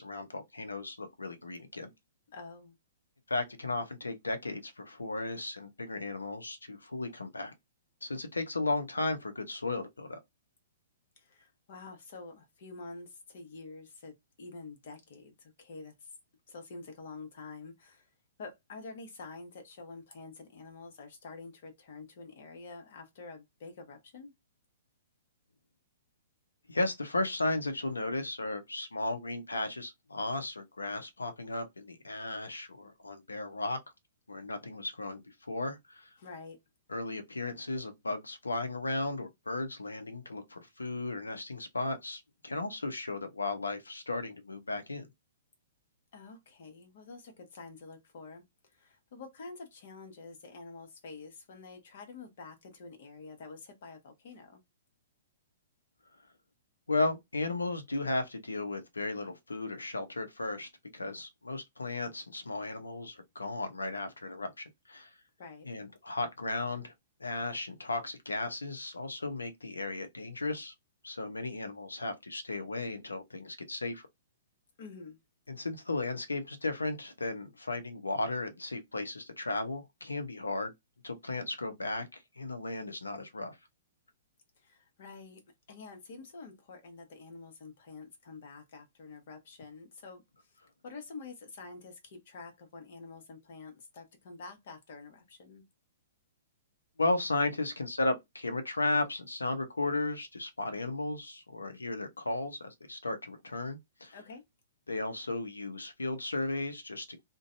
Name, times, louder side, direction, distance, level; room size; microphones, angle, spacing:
voice 1, 0.0-1.9 3.3-7.5 8.0-10.2 26.7-33.8 34.3-36.1 36.9-45.1 56.9-65.1 65.6-66.9 67.2-70.7 71.0-74.0 75.5-80.7 81.0-83.6 97.0-104.1 104.9-107.2, left 2 dB, 85° left, 0.6 m, -35 dB
voice 2, 2.3-2.8 11.2-16.1 16.5-18.1 18.4-24.3 36.2-36.6 46.1-48.4 48.7-54.6 65.4-65.7 74.8-75.2 84.6-85.4 85.7-90.2 90.8-95.6 104.1-104.4, left 3 dB, 55° left, 1.0 m, -48 dB
2.5 x 2.2 x 2.5 m
figure-of-eight pair, 120°, 0 cm